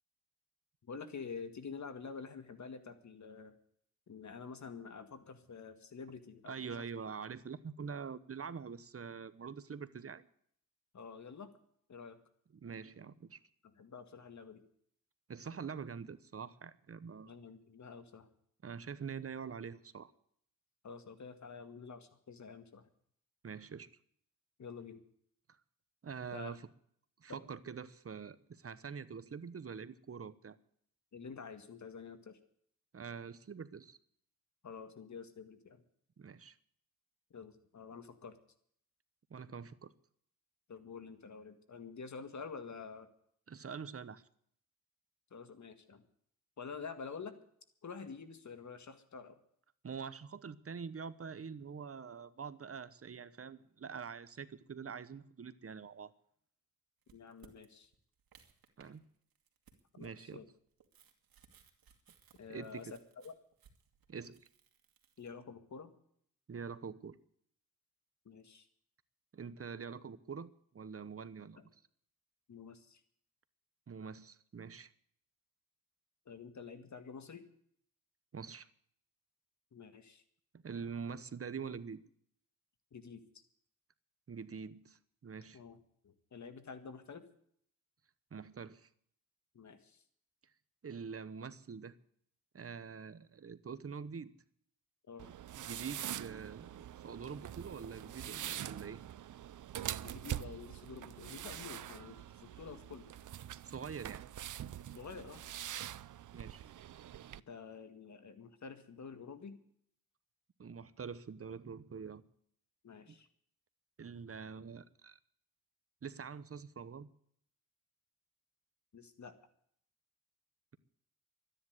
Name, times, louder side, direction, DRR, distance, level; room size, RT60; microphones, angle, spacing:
voice 1, 0.8-3.6 4.1-6.9 10.9-11.5 11.9-12.2 13.6-14.6 17.3-18.3 20.8-22.9 24.6-25.0 26.3-26.6 31.1-32.4 34.6-35.8 37.3-38.4 40.7-43.1 45.3-46.0 46.6-47.3 47.8-49.4 57.1-57.9 59.9-60.5 62.4-63.3 65.2-65.9 68.3-68.7 71.6-71.7 72.5-73.0 76.3-77.5 79.7-80.2 82.9-83.2 85.5-85.8 86.0-87.2 89.5-90.0 95.1-95.3 99.8-103.1 104.9-105.5 107.3-109.6 112.8-113.3 118.9-119.4, left 5 dB, 55° left, 10 dB, 2.1 m, -48 dB
voice 2, 6.5-10.3 12.5-13.4 15.3-17.3 18.6-20.1 23.4-23.9 26.0-26.6 27.2-30.6 32.9-34.0 36.2-36.6 39.3-39.9 43.5-44.3 49.8-56.1 58.8-59.0 60.0-60.4 62.5-62.9 64.1-64.5 66.5-67.2 69.3-70.5 70.7-71.7 73.9-74.9 78.3-78.7 80.6-82.0 84.3-85.6 88.3-88.9 90.8-92.0 92.5-94.3 95.5-99.0 103.6-104.2 106.3-106.7 110.6-112.2 113.1-113.2 114.0-115.2 116.0-117.1, right 6 dB, 40° right, 15 dB, 1.1 m, -45 dB
sound 1, 57.0-59.0 59.3-65.3, right 7 dB, 85° right, 2.3 m, -64 dB
sound 2, 95.2-107.4, right 11 dB, 60° right, 0.6 m, -44 dB
13.0 x 10.5 x 9.6 m, 0.65 s
cardioid pair, 85°, 35 cm